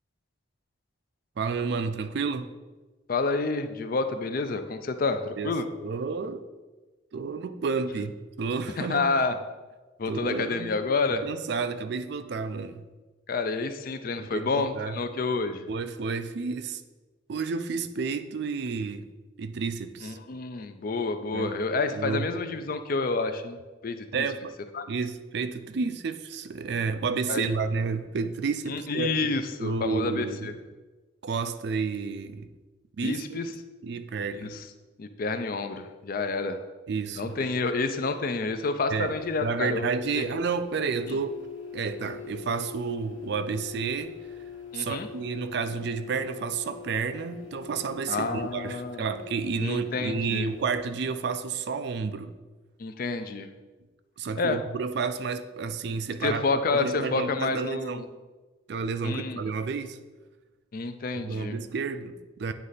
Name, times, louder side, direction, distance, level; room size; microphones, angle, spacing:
voice 1, 1.4-2.5 5.4-5.5 5.8-6.5 7.1-9.1 10.1-10.7 11.2-12.9 14.2-15.0 15.7-16.8 17.3-19.1 19.4-20.2 21.3-21.5 21.9-22.3 24.1-24.5 24.9-29.2 29.6-30.5 31.2-32.5 33.0-33.4 33.8-34.5 36.9-37.4 38.9-41.4 41.7-44.2 44.7-52.4 54.2-56.4 56.7-58.1 58.7-60.0 61.1-62.5, right 5 dB, 60° right, 0.4 m, -31 dB
voice 2, 3.1-5.7 8.8-9.4 10.0-11.2 13.3-15.6 20.0-23.6 23.8-24.3 24.7-24.8 27.3-27.5 28.7-30.5 33.0-33.5 34.4-34.7 35.0-36.6 37.2-40.3 41.1-41.2 44.7-45.1 48.1-49.0 49.6-50.5 52.8-53.5 54.4-54.6 56.2-58.1 59.0-59.4 60.7-61.5, left 3 dB, 45° left, 0.4 m, -29 dB
sound 1, 38.9-50.7, left 7 dB, 75° left, 0.7 m, -43 dB
9.2 x 3.2 x 4.0 m
head